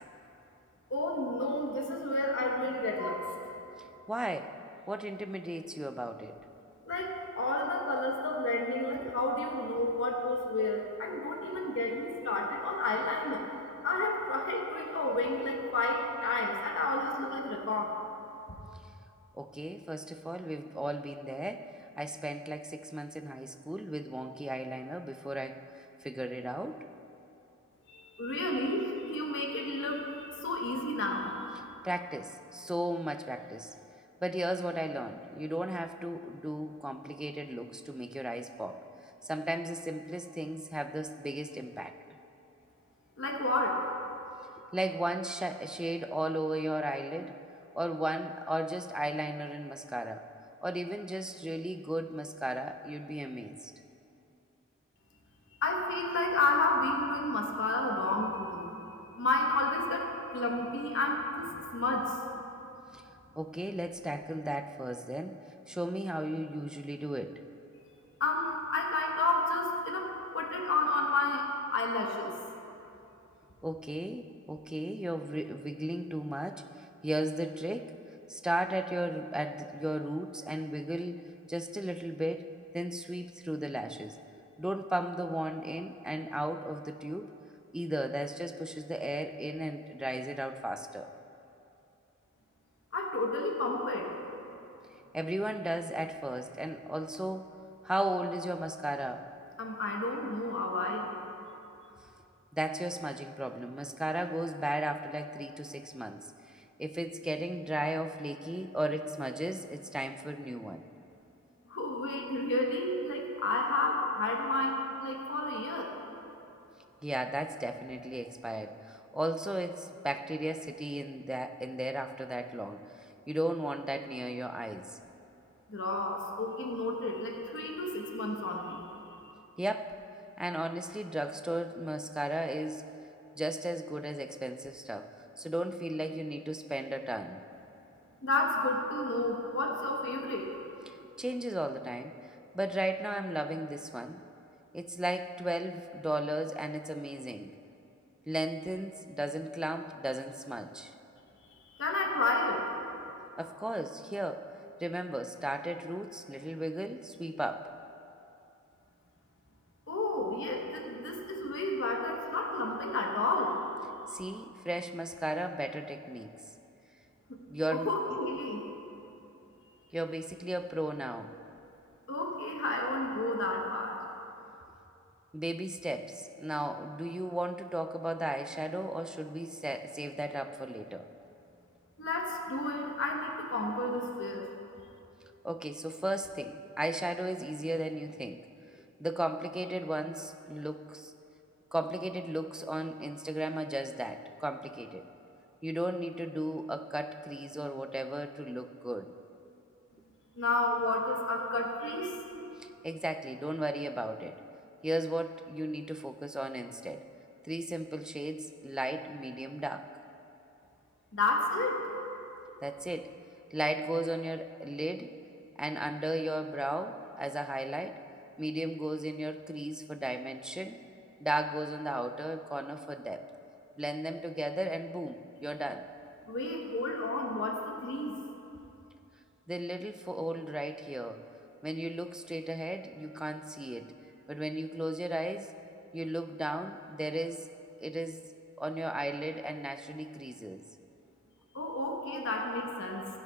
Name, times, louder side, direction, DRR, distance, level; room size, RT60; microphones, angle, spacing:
voice 1, 0.9-3.3 6.9-13.5 13.8-17.9 18.5-18.6 27.9-31.5 43.2-43.8 55.6-58.7 59.2-62.2 68.2-72.3 92.9-94.4 99.6-101.1 111.6-115.9 125.7-128.8 138.2-140.5 151.7-152.6 159.9-163.6 167.7-168.6 172.1-174.0 182.0-184.4 200.4-202.3 211.1-211.8 226.3-228.2 241.5-243.1, left 2 dB, 60° left, 1 dB, 1.0 m, -31 dB
voice 2, 4.1-4.6 4.9-6.4 9.0-9.1 19.3-25.7 26.0-26.9 31.8-33.7 34.2-38.9 39.2-41.9 44.7-47.4 47.7-50.3 50.6-53.7 62.9-63.0 63.4-67.4 73.6-77.9 78.3-82.5 82.7-84.2 84.6-87.3 87.7-91.1 95.1-97.6 97.8-99.3 102.5-110.9 117.0-125.0 129.6-130.0 130.4-132.9 133.4-137.4 140.9-144.2 144.7-147.5 148.3-150.9 153.4-157.7 164.1-166.3 167.5-168.2 169.9-171.3 175.3-181.1 185.4-188.4 189.0-191.1 191.7-195.0 195.6-199.1 202.6-204.4 204.8-207.0 207.4-209.9 212.6-213.1 213.5-215.1 215.6-218.0 218.4-220.8 221.2-223.3 223.8-225.9 229.5-231.3 231.6-233.9 234.3-235.5 235.9-237.4 237.8-238.2 238.6-240.6, right 1 dB, 5° right, 6 dB, 0.3 m, -35 dB
15.5 x 10.5 x 2.3 m, 2.9 s
head